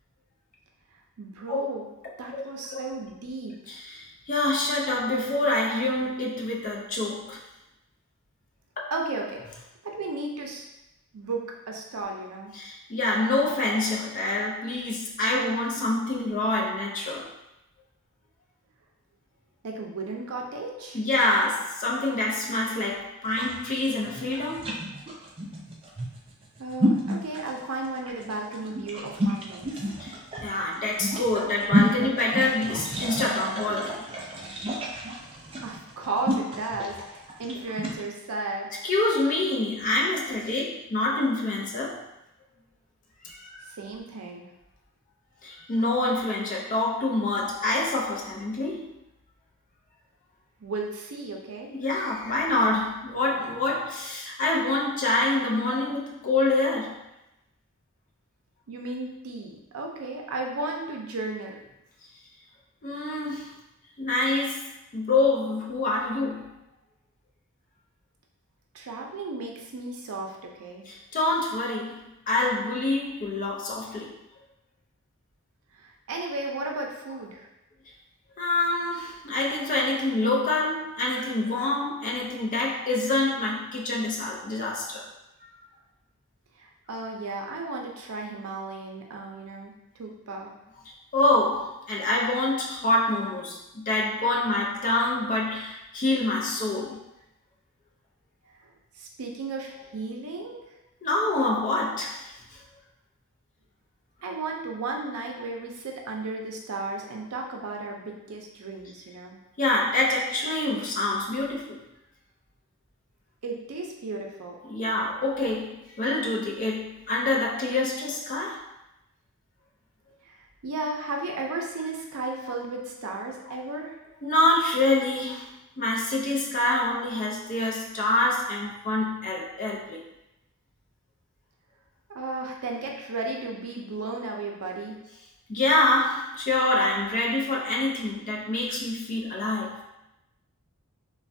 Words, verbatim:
Bro, that was so deep. Yeah, shut up before I ruin it with a joke. Okay, okay. But we need to s- book a stall, you know. Yeah, no fancy hotel. Please, I want something raw and natural. Like a wooden cottage? Yeah, something that smells like pine trees and freedom. Uh, okay, I'll find one with a balcony view of mountains. Yeah, that's good. That balcony better be Instagram worthy. Of course it does. Influencer said. Excuse me, I'm aesthetic, not influencer. Same thing. No influencer, talk too much. I suffer silently. We'll see, okay? Yeah, why not? What what I want chai in the morning with cold air. You mean tea. Okay, I want to journal. Mm, nice. Bro, who are you? Traveling makes me soft, okay? Don't worry. I'll bully you love softly. Anyway, what about food? Um, I think so. Anything local, anything warm, anything that isn't my kitchen disa- disaster. Uh, yeah, I want to try Himalayan, uh, you know, tukpa. Oh, and I want hot momos that burn my tongue but heal my soul. Speaking of healing, No, what? I want one night where we sit under the stars and talk about our biggest dreams, you know. Yeah, that actually sounds beautiful. It is beautiful. Yeah, okay. We'll do the it under the clearest sky. Yeah, have you ever seen a sky filled with stars ever? Not really. My city sky only has their stars and one air- airplane. Uh, then get ready to be blown away, buddy. Yeah, sure, I'm ready for anything that makes me feel alive.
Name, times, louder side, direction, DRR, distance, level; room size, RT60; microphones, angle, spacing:
voice 1, 1.2-1.9 2.2-3.7 8.9-9.4 9.8-10.6 11.1-12.5 19.6-21.0 26.6-29.9 35.6-38.8 43.6-44.5 50.6-51.7 58.7-61.6 68.7-70.9 75.7-77.5 86.6-90.5 99.0-100.6 104.2-109.4 113.4-114.6 120.2-124.0 132.1-135.0, right 2 dB, 80° right, 1 dB, 0.5 m, -34 dB
voice 2, 3.7-7.4 12.5-17.3 20.9-24.8 30.0-34.1 38.8-42.1 43.2-43.7 45.4-48.9 51.7-57.0 62.8-63.5 64.0-66.6 70.9-74.2 78.4-85.1 91.1-97.1 101.0-102.6 109.6-111.8 114.6-118.6 124.2-125.5 125.8-130.0 135.5-139.8, left 2 dB, 35° left, -2 dB, 0.5 m, -26 dB
sound 1, 23.3-38.0, equal, 25° right, 0.4 m, -30 dB
3.2 x 2.2 x 2.6 m, 0.90 s
head